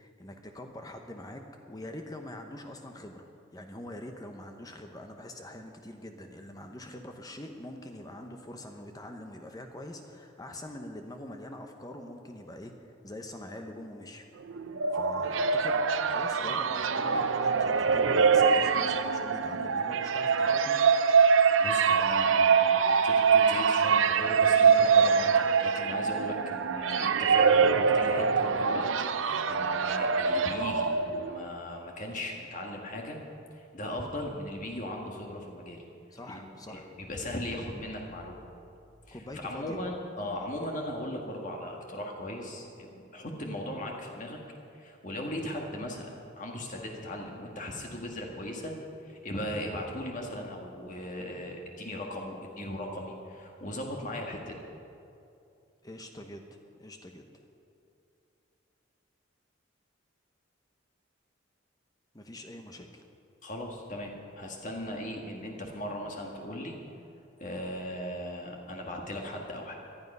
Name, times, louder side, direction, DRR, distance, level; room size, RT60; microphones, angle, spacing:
voice 1, 0.0-1.4 1.7-3.3 3.5-14.3 14.9-20.8 36.1-36.9 39.1-39.8 40.2-40.3 55.8-56.4 56.8-57.3 62.1-63.0, left 1 dB, 20° left, 4 dB, 0.9 m, -44 dB
sound 1, 14.5-31.5, right 5 dB, 75° right, 0.6 m, -24 dB
voice 2, 21.6-33.2 33.5-35.8 36.3-38.4 39.1-44.4 44.7-48.8 49.0-54.6 63.4-66.7 67.4-69.7, left 1 dB, 40° left, 0 dB, 1.6 m, -38 dB
19.0 x 12.0 x 5.5 m, 2.7 s
head